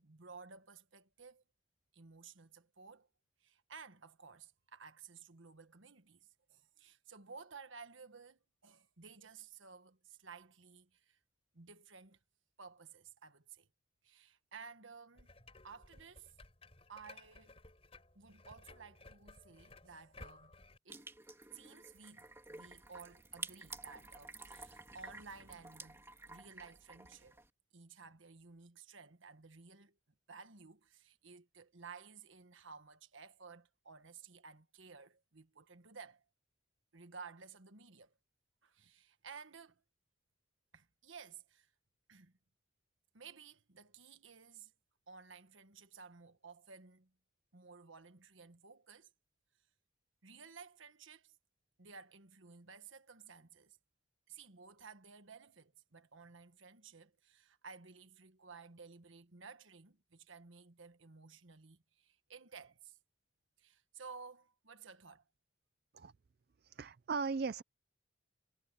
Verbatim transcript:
broader perspective, emotional support, and of course, access to global communities. So both are valuable, they just serve slightly different purposes, I would say. And um, after this, I would also like to say that um, it seems we we all agree that um, online and real life friendship each have their unique strength, and the real value it lies in how much effort, honesty, and care we put into them, regardless of the medium. And uh, yes, maybe the key is online friendships are more often more voluntary and focused. Real life friendships, they are influenced by circumstances. See, both have their benefits, but online friendship, I believe, require deliberate nurturing, which can make them emotionally intense. So, what's your thought? Uh, yes,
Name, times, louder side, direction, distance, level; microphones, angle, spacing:
voice 1, 0.0-1.4 1.9-3.1 3.4-11.2 11.5-12.2 12.6-13.7 14.0-15.3 15.6-16.3 16.9-17.6 18.1-20.5 20.8-21.1 21.5-27.4 27.7-30.0 30.3-36.2 36.9-38.1 38.6-39.8 40.7-41.7 42.1-42.4 43.1-44.7 45.1-47.1 47.5-49.1 50.2-51.3 51.8-53.8 54.3-63.0 63.6-65.2, right 5 dB, 75° right, 1.5 m, -55 dB
sound 1, 15.2-20.8, left 2 dB, 30° left, 4.1 m, -57 dB
sound 2, 20.9-27.5, right 3 dB, 15° right, 2.1 m, -51 dB
voice 2, 66.6-67.6, right 4 dB, 50° right, 0.4 m, -38 dB
head